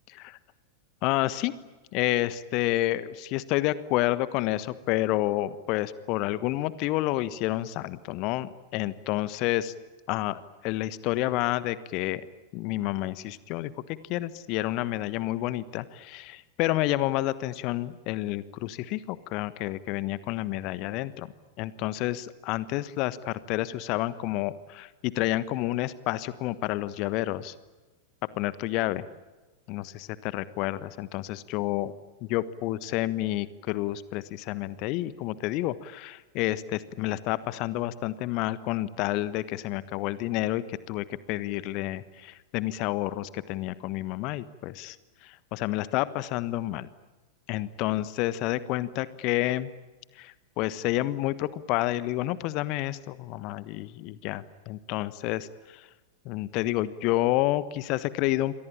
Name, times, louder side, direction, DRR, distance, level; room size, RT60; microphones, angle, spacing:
voice 1, 0.1-0.4 1.0-1.5 1.9-9.7 10.1-12.2 12.5-21.3 21.6-27.5 28.3-29.0 29.7-31.9 32.3-45.0 45.2-46.9 47.5-49.7 50.2-55.9 56.2-58.5, left 16 dB, 40° left, 16 dB, 1.3 m, -29 dB
28.5 x 23.5 x 8.8 m, 1.2 s
figure-of-eight pair, 90°, 0 cm